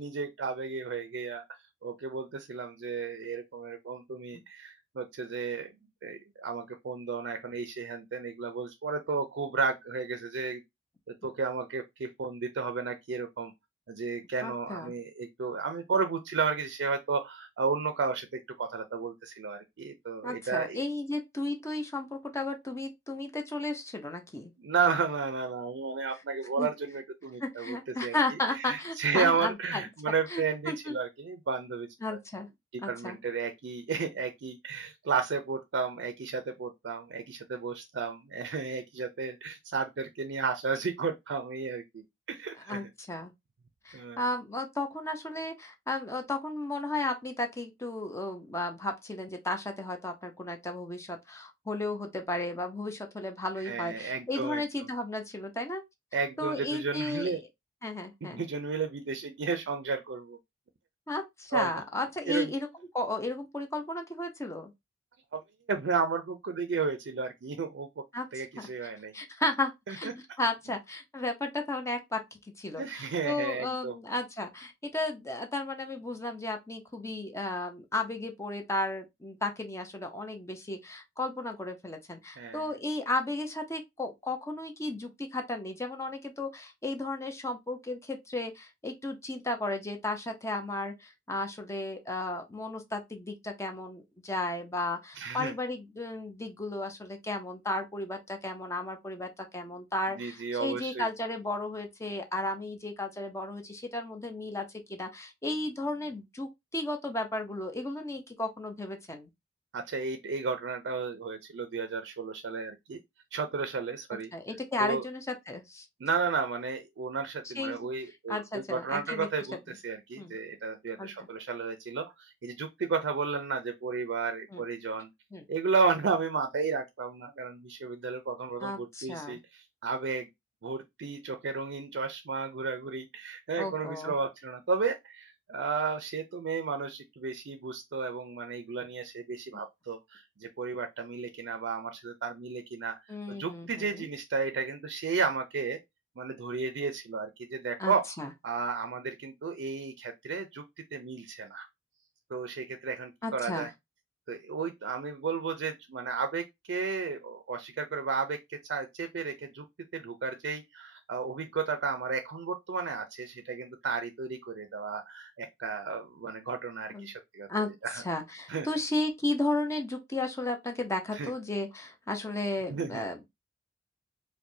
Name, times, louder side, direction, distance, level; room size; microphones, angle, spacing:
voice 1, 0.0-5.7 6.0-10.6 11.1-13.5 13.9-20.8 24.6-28.2 28.5-32.2 32.7-42.8 43.9-44.2 53.6-54.9 56.1-57.4 58.2-60.4 61.5-61.7 62.3-62.5 65.3-65.4 65.7-68.0 68.3-69.2 69.9-70.1 72.8-74.0 82.4-82.6 95.2-95.5 100.2-101.1 109.7-113.0 113.3-114.3 114.8-115.0 116.0-125.1 125.5-130.3 130.6-145.8 146.2-148.0 148.4-150.6 150.9-151.7 152.3-153.7 154.3-159.6 159.9-167.5 167.8-168.0 168.5-168.7 171.1-171.3 172.7-173.0, right 5 dB, 85° right, 0.5 m, -33 dB
voice 2, 14.4-14.9 20.2-24.5 26.6-26.7 27.4-29.8 30.3-30.9 32.0-32.5 32.8-33.2 42.7-43.3 43.8-55.8 56.4-57.4 57.8-58.4 61.1-62.7 62.9-64.7 68.1-68.3 69.1-70.1 70.4-72.2 72.6-109.3 114.3-115.9 117.4-117.8 118.3-119.3 120.2-120.4 121.0-121.3 124.5-124.6 125.3-125.4 128.6-129.4 133.6-134.1 143.1-144.1 147.8-148.3 153.2-153.7 166.9-167.1 167.5-173.3, left 2 dB, 15° left, 0.7 m, -34 dB
4.6 x 2.2 x 2.6 m
head